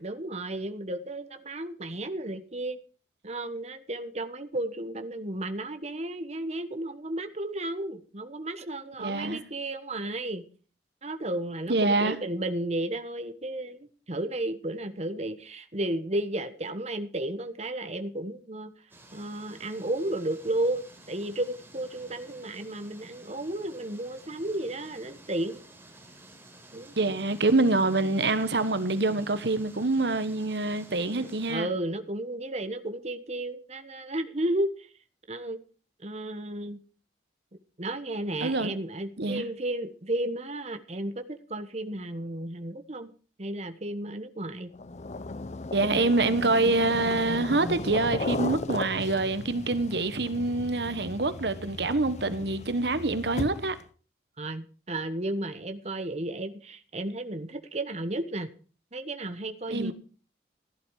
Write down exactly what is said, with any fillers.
Đúng rồi, nhưng mà được cái nó mát mẻ rồi này kia, hông? Nó trong trong mấy khu trung tâm thương mà nó giá giá vé cũng hông có mắc lắm đâu, hông có mắc hơn ở mấy Dạ. cái kia ở ngoài. Nó thường là nó cũng chỉ Dạ. bình bình vậy thôi chứ thử đi, bữa nào thử đi. Thì đi vợ chồng em tiện có cái là em cũng, ơ, ờ, ăn uống đồ được luôn, tại vì trung khu trung tâm thương mại mà mình ăn uống rồi mình mua sắm gì đó nó tiện. Ừm. Dạ, kiểu, mình ngồi mình ăn xong rồi mình đi vô mình coi phim mình cũng, ơ, ơ, tiện ha chị ha? Ừ, nó cũng với lại nó cũng chill chill, nó nó nó ờ, ờ, nói nghe Đúng nè, rồi. em, ờ, Dạ. phim phim phim á, em có thích coi phim Hàn Hàn Quốc hông? Hay là phim, ơ, nước ngoài? Dạ, em là em coi, ơ, hết á chị ơi, phim nước ngoài rồi kim kinh dị, phim, ơ, Hàn Quốc rồi tình cảm ngôn tình gì, trinh thám gì em coi hết á. Rồi, ờ, nhưng mà em coi vậy em em thấy mình thích cái nào nhất nè? Thấy cái nào hay coi gì? Em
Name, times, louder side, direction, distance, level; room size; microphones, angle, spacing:
voice 1, 0.0-2.8 3.2-10.4 11.0-13.8 14.1-18.7 19.1-25.6 26.7-26.9 31.2-34.9 35.3-35.6 36.0-36.8 37.8-43.1 43.4-44.7 45.9-46.4 54.4-58.5 58.9-59.9, right 1 dB, 40° right, 1.3 m, -33 dB
voice 2, 9.0-9.4 11.7-12.2 27.0-31.7 38.4-38.7 39.2-39.4 45.7-53.8 59.7-59.9, right 2 dB, 75° right, 1.4 m, -26 dB
sound 1, 18.9-31.5, right 1 dB, 15° right, 4.6 m, -52 dB
sound 2, 44.7-53.9, left 2 dB, 40° left, 0.7 m, -36 dB
15.5 x 11.5 x 4.8 m
head